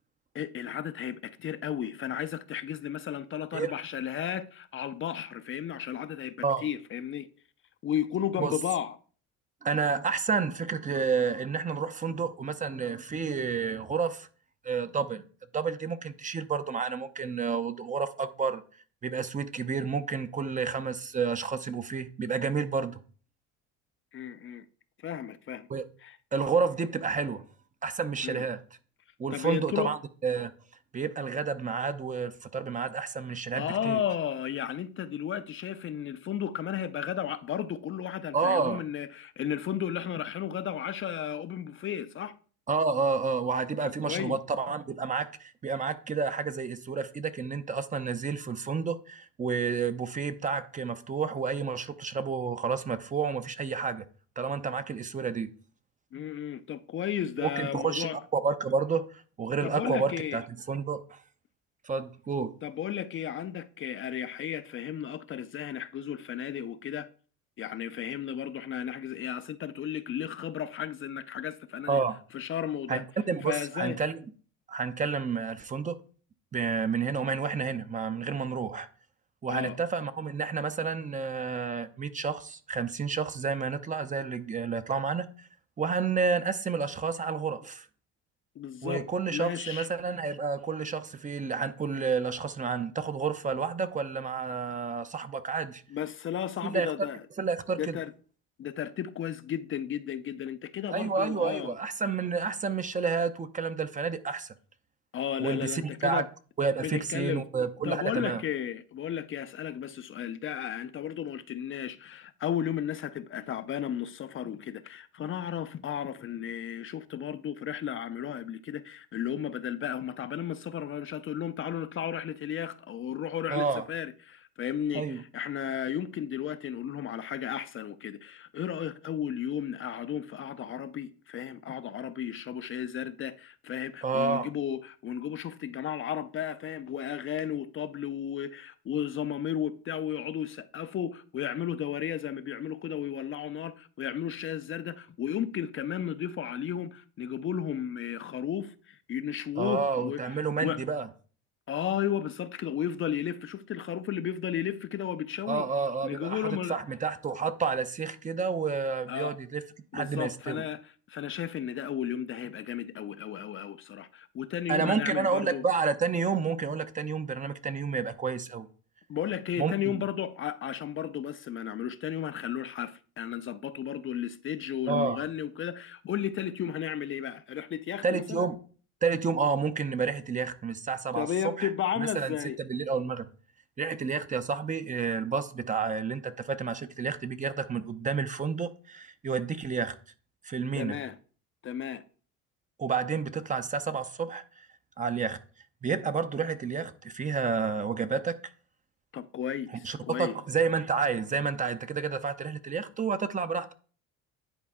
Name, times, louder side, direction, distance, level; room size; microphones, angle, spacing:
voice 1, 0.3-6.3 6.6-7.3 7.8-9.0 24.1-24.7 25.0-25.7 26.0-26.2 28.2-28.5 29.3-29.9 33.5-42.4 43.8-44.4 56.1-58.2 59.6-60.4 62.6-67.1 67.6-72.0 72.3-73.0 73.4-74.0 79.5-79.8 88.6-89.1 89.3-89.9 95.9-97.2 97.8-98.1 98.6-101.7 105.1-106.3 106.8-107.4 107.8-150.8 151.7-155.7 156.0-156.8 159.1-159.4 159.9-165.7 169.1-178.5 181.2-182.6 190.7-191.2 191.6-192.0 199.1-200.4, left 10 dB, 40° left, 0.5 m, -34 dB
voice 2, 9.6-14.3 14.6-15.2 15.5-18.6 19.0-23.0 25.7-25.9 26.3-27.4 27.8-28.6 29.2-30.0 30.2-30.5 30.9-34.0 38.3-38.8 42.7-54.0 54.4-55.5 57.4-61.2 61.8-62.5 71.9-72.1 72.9-74.2 74.7-76.0 76.5-78.9 79.4-85.5 85.8-87.9 88.8-95.8 96.6-97.1 97.4-97.9 100.9-104.5 105.4-106.2 106.6-108.4 123.5-123.8 124.9-125.2 134.0-134.5 149.6-151.1 155.5-159.6 159.9-160.6 164.7-168.7 169.6-170.0 174.9-175.2 178.0-178.6 179.0-181.3 181.6-181.7 182.0-183.3 183.8-189.9 190.4-191.0 192.8-194.7 195.0-195.4 195.8-198.3 199.8-203.7, right 5 dB, 25° right, 0.6 m, -30 dB
10.0 x 4.0 x 3.6 m
supercardioid pair, 90°, 32 cm